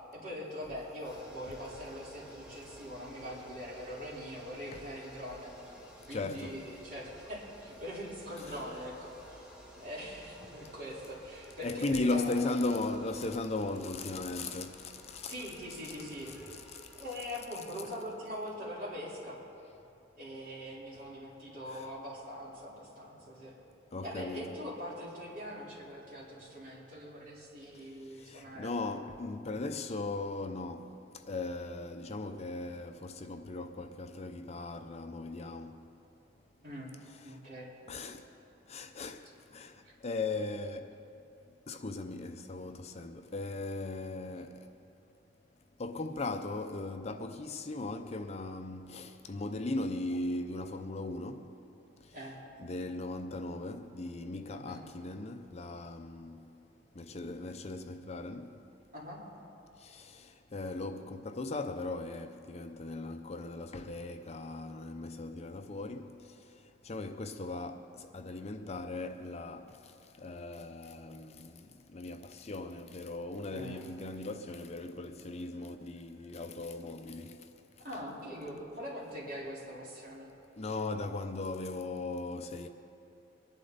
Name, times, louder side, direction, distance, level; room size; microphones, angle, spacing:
voice 1, 0.1-5.7 6.1-9.5 9.8-12.4 15.3-16.3 16.9-19.4 20.2-23.5 24.0-28.7 36.6-36.9 37.2-37.7 52.1-52.4 54.5-54.8 58.9-59.2 73.5-73.8 77.8-80.3, equal, 50° right, 4.1 m, -42 dB
sound 1, 1.0-17.4, equal, 5° right, 2.1 m, -54 dB
voice 2, 6.1-6.6 8.4-8.6 11.6-15.3 16.3-16.8 21.7-21.9 23.9-24.5 28.3-30.9 31.3-35.8 37.1-37.3 37.9-38.2 38.7-39.3 39.5-39.7 40.0-40.9 41.7-44.5 45.8-51.5 52.6-56.4 57.0-58.5 59.8-66.2 66.8-69.6 70.2-71.7 71.9-77.4 80.6-82.7, left 2 dB, 35° left, 0.6 m, -38 dB
23.5 x 11.0 x 4.0 m
head